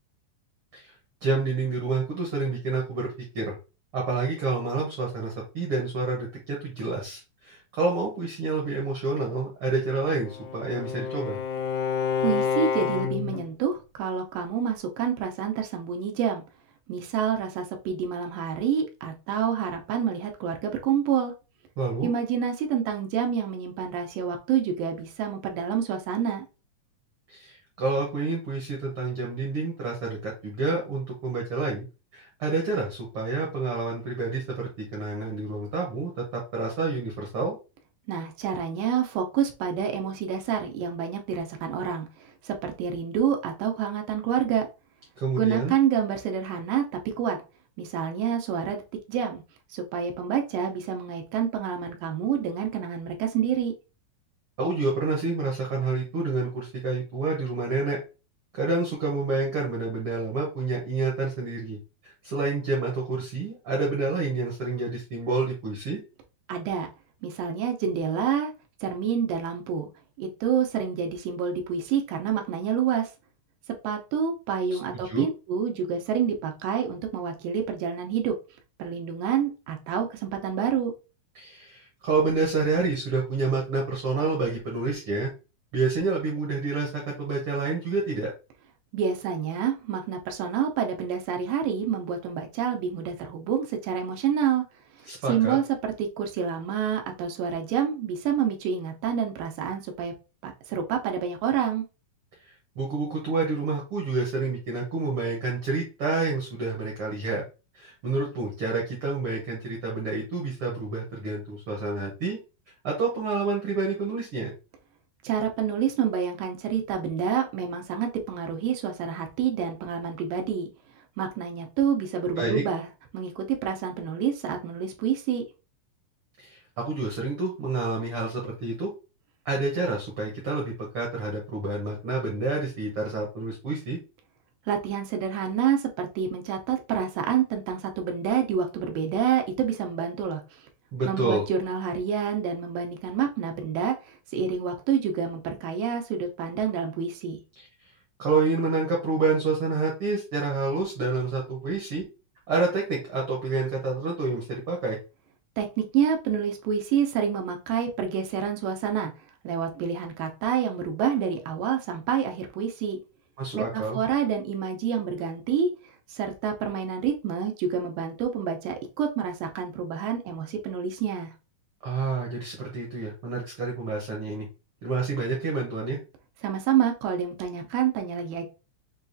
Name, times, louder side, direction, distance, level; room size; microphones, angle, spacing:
voice 1, 1.2-3.1 3.3-3.6 3.9-11.4 21.8-22.1 27.3-31.8 32.1-37.5 45.2-45.7 54.6-58.0 58.6-61.8 62.0-66.0 74.7-75.3 81.3-85.3 85.7-88.3 95.1-95.6 102.4-107.4 107.7-112.4 112.8-114.5 122.4-122.6 126.4-128.9 129.4-134.0 140.9-141.4 147.6-147.7 148.2-152.0 152.5-155.0 163.4-164.0 171.8-174.5 174.8-176.0, right 3 dB, 70° right, 1.3 m, -28 dB
Bowed string instrument, 9.9-13.5, left 7 dB, 80° left, 1.9 m, -29 dB
voice 2, 12.2-16.4 16.9-21.3 22.0-26.5 38.1-44.7 45.4-47.4 47.8-48.8 49.1-49.4 49.7-53.7 66.5-66.9 67.2-68.5 68.8-69.9 70.2-73.1 73.8-78.3 78.8-80.9 88.9-94.6 95.3-100.1 100.4-101.8 115.2-120.7 121.2-122.9 123.1-125.4 134.7-140.4 141.0-147.4 155.6-159.1 159.4-163.0 163.5-165.7 166.1-171.3 176.4-178.5, right 8 dB, 90° right, 2.5 m, -28 dB
6.6 x 2.4 x 2.6 m
omnidirectional pair, 3.9 m